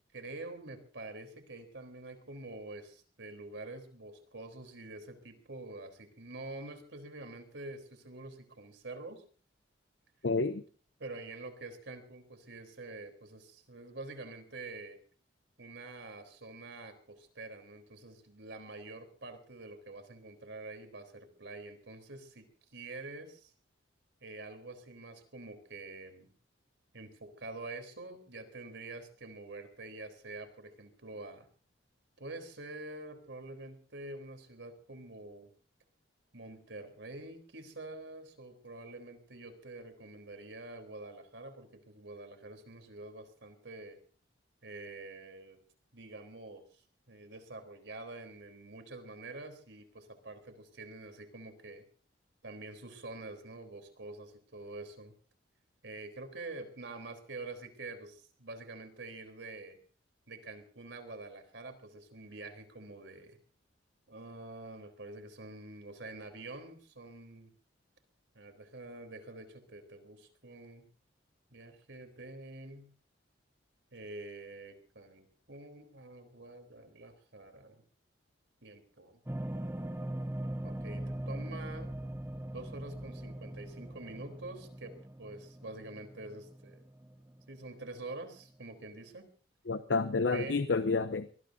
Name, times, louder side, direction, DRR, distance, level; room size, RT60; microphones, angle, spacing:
voice 1, 0.1-9.2 11.0-15.0 15.6-22.4 22.7-23.5 24.2-26.3 26.9-31.5 32.2-35.5 36.3-44.0 44.6-45.6 45.9-51.8 52.4-55.1 55.8-59.8 60.3-63.4 64.1-67.5 68.3-70.9 71.5-72.9 73.9-77.8 78.6-79.2 80.6-81.9 82.5-84.9 85.2-86.8 87.5-89.3 90.3-90.6, right 2 dB, 85° right, 6 dB, 3.7 m, -46 dB
voice 2, 10.2-10.6 89.7-91.3, left 4 dB, 70° left, 11 dB, 0.8 m, -29 dB
sound 1, 79.3-88.2, right 1 dB, 15° right, 0.7 m, -41 dB
24.0 x 20.0 x 2.7 m, 0.41 s
head